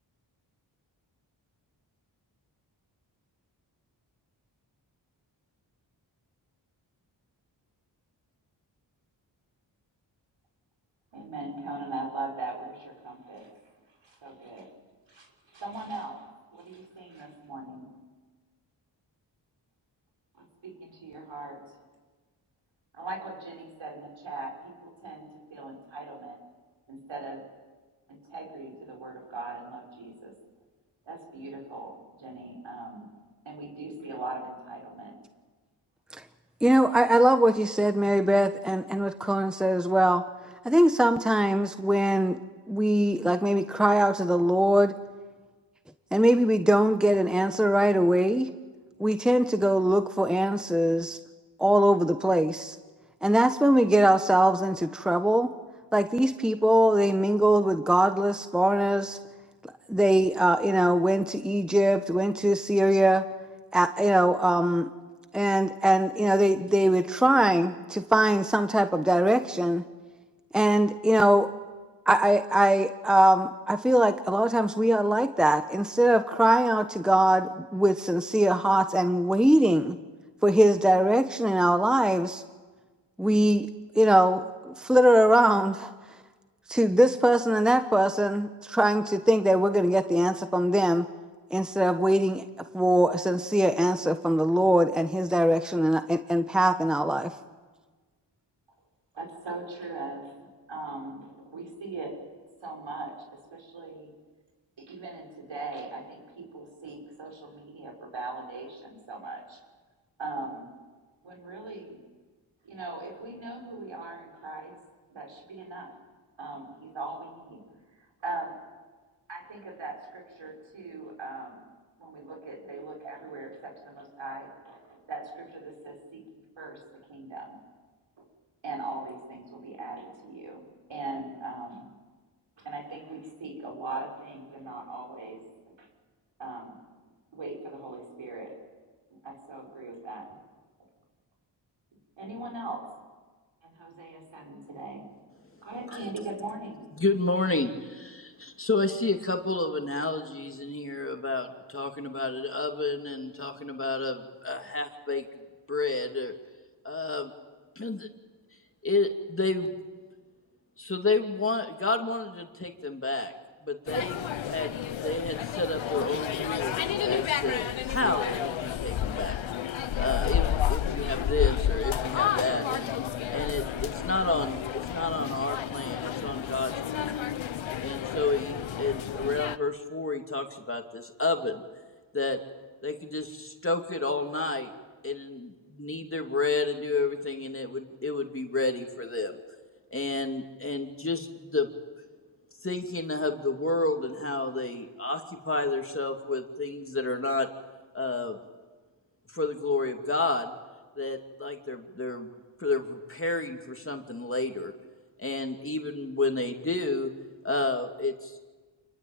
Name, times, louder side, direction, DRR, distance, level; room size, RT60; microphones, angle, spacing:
voice 1, 11.1-13.5 14.0-14.7 15.1-16.3 16.5-17.9 20.4-21.6 22.9-26.4 26.9-27.4 28.1-30.3 31.0-33.1 33.4-35.1 99.1-102.2 102.6-103.1 103.4-104.1 104.8-109.6 110.2-110.7 111.2-112.0 112.6-114.8 115.1-115.9 116.4-117.6 118.0-118.6 119.3-121.6 122.0-126.2 126.6-126.8 127.1-127.6 128.2-128.3 128.6-131.9 132.6-135.9 136.4-136.8 137.3-138.6 139.1-140.4 140.8-140.9 142.2-142.9 143.6-145.0 145.6-146.8, right 2 dB, 75° right, 0 dB, 6.1 m, -40 dB
voice 2, 36.6-40.2 40.6-42.4 42.7-44.9 46.1-48.5 49.0-51.2 51.6-52.8 53.2-55.5 55.9-59.2 59.9-63.3 63.7-64.9 65.3-69.8 70.5-71.5 72.1-80.0 80.4-82.4 83.2-83.7 83.9-85.9 86.7-91.0 91.5-92.4 92.7-97.3, right 1 dB, ahead, 9 dB, 1.2 m, -22 dB
voice 3, 147.0-155.2 155.7-156.3 156.8-157.3 157.8-158.1 158.8-159.7 160.8-163.3 163.6-164.7 165.0-169.4 170.0-172.9 173.3-177.3 177.8-181.6 182.1-182.4 182.8-184.7 185.0-189.4 189.9-191.7 192.6-197.5 197.9-198.4 199.3-200.5 201.0-202.3 202.6-204.7 205.2-207.1 207.4-208.4, left 3 dB, 30° left, 4 dB, 2.7 m, -30 dB
sound 1, 163.9-179.6, left 11 dB, 80° left, 0.8 m, -31 dB
27.5 x 21.0 x 9.0 m, 1.4 s
cardioid pair, 50°, 46 cm